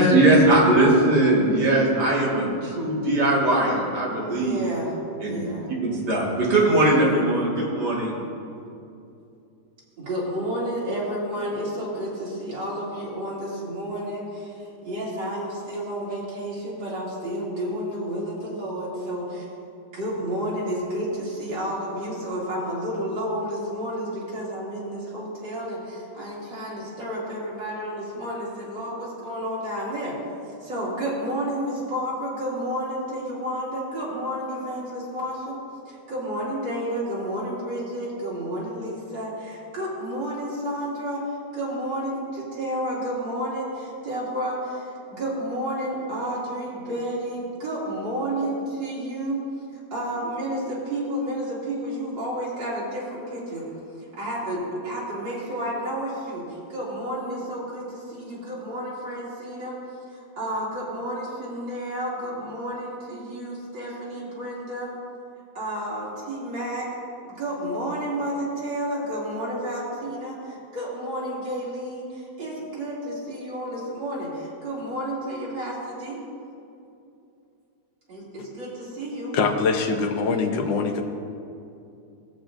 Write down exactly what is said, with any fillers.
Yes, I listen. Yes, I am a true D I Y. I believe yeah. in yeah. keeping stuff. But good morning, everyone. Good morning. Good morning, everyone. It's so good to see all of you on this morning. Yes, I am still on vacation, but I'm still doing the will of the Lord. So, good morning. It's good to see all of you. So, if I'm a little low on this morning, it's because I'm in this hotel and I ain't trying to stir up everybody on this morning and say, Lord, what's going on down there? So, good morning, Miss Barbara. Good morning to you, Wanda. Good morning, Evangelist Marshall. Good morning, Dana. Good morning, Bridget. Good morning, Lisa. Good morning, Sandra. Good morning, Jatera. Good morning, Deborah. Good morning, Audrey, Betty. Good morning to you, uh, Minister People. Minister People, you always got a different picture. I have to have to make sure I know it's you. Good morning. It's so good to see you. Good morning, Francina. Uh, good morning, Chanel. Good morning to you, Stephanie, Brenda, uh, T Mac. Good morning, Mother Taylor. Good morning, Valtina. Good morning, Gayleen. It's good to see you on this morning. Good morning to you, Pastor D. It's, it's good to see you. God bless you. Good morning. Good morning. Good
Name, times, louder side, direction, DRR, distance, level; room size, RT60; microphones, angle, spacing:
voice 1, 0.0-4.6 5.2-5.4 5.7-8.1, right 1 dB, 65° right, -5 dB, 2.5 m, -20 dB
voice 2, 4.2-4.9 5.2-5.7 10.0-19.5 19.9-30.2 30.4-35.6 35.8-49.4 49.7-53.6 53.9-59.8 60.1-64.9 65.5-66.9 67.2-76.2 78.1-79.4, equal, 90° right, -8 dB, 3.3 m, -31 dB
voice 3, 79.3-81.0, left 4 dB, 80° left, 5 dB, 1.4 m, -23 dB
16.0 x 8.0 x 2.6 m, 2.6 s
omnidirectional pair, 2.0 m